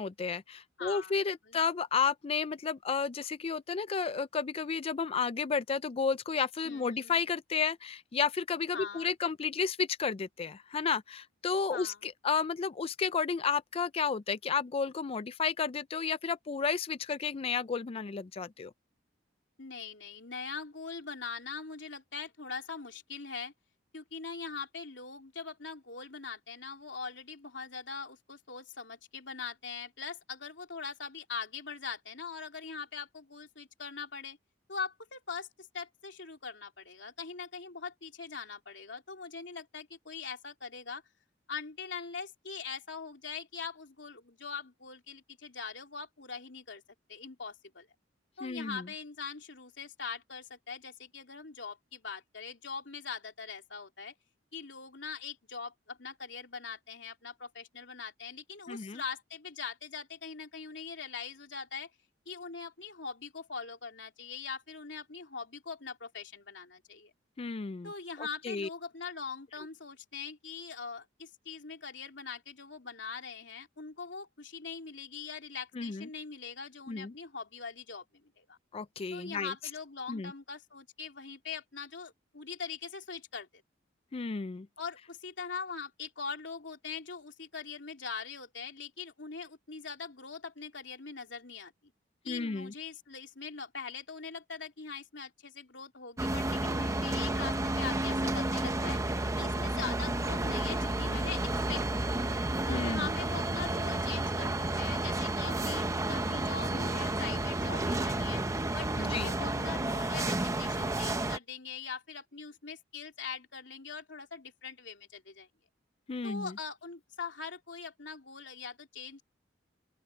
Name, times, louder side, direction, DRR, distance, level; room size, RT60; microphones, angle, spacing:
voice 1, 0.0-18.7 48.4-48.9 58.7-59.0 67.4-67.9 68.2-68.7 75.7-76.1 76.9-77.1 78.7-79.5 80.1-80.3 84.1-84.7 92.3-92.7 102.7-103.1 109.0-109.3 116.1-116.6, left 5 dB, 30° left, 0.4 m, -32 dB
voice 2, 0.8-1.1 1.5-1.6 6.6-7.1 8.7-9.1 11.7-12.0 19.6-23.5 23.9-34.4 34.7-41.0 41.5-46.8 47.1-47.9 48.4-54.1 54.5-61.9 62.2-67.1 67.8-78.6 79.1-83.6 84.8-91.7 92.2-99.0 99.4-102.3 102.7-108.4 108.7-115.5 116.2-119.2, left 5 dB, 75° left, 3.2 m, -42 dB
sound 1, 96.2-111.4, right 2 dB, 15° right, 0.9 m, -31 dB
open air
head